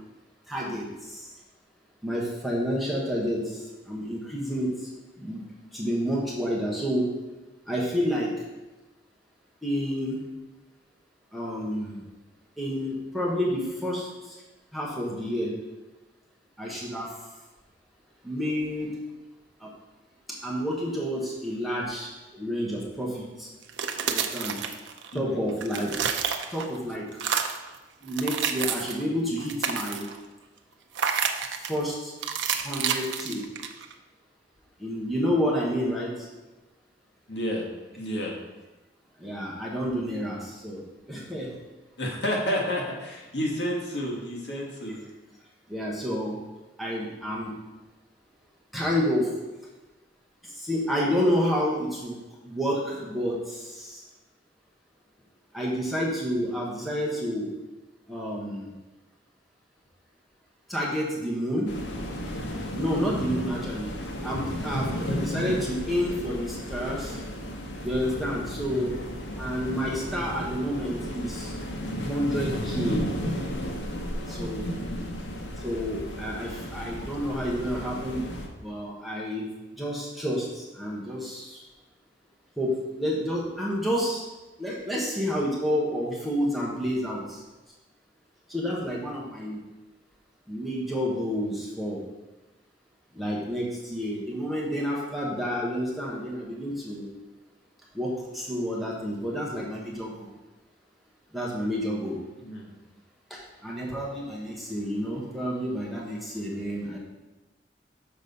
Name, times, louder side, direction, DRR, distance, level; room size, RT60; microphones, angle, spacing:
voice 1, 0.5-0.8 2.0-3.4 3.9-4.7 5.2-5.4 5.7-7.0 7.7-8.3 9.6-10.2 11.3-12.0 12.6-14.1 14.7-15.5 16.6-17.1 18.2-18.9 19.6-19.7 20.4-22.1 22.3-23.5 24.1-24.5 25.1-25.9 26.5-27.1 28.0-30.0 31.7-32.1 32.6-33.4 34.8-36.1 39.2-40.8 41.1-41.5 45.7-46.3 46.8-47.5 48.7-49.3 50.6-52.1 52.4-54.0 55.5-57.5 58.1-58.7 60.7-61.7 62.7-63.9 64.2-67.1 67.8-68.9 69.4-71.5 72.0-73.1 74.3-74.8 75.6-78.3 78.6-79.5 79.8-81.6 82.6-84.2 84.6-87.4 88.5-89.6 90.5-92.0 93.2-97.1 97.9-100.2 101.3-102.2 103.3-107.0, equal, ahead, -5 dB, 1.1 m, -29 dB
sound 1, 23.6-25.2 25.5-26.8 27.1-27.7 28.1-29.0 29.4-30.2 30.9-31.8 32.2-33.9, right 7 dB, 85° right, 0.6 m, -29 dB
voice 2, 37.3-37.6 38.0-38.3 42.0-45.0 68.7-68.9 74.8-75.1 102.4-102.7, equal, 70° left, -2 dB, 1.5 m, -30 dB
sound 2, 61.7-78.5, equal, 90° left, 1.0 m, -33 dB
6.6 x 4.2 x 5.3 m, 1.1 s
head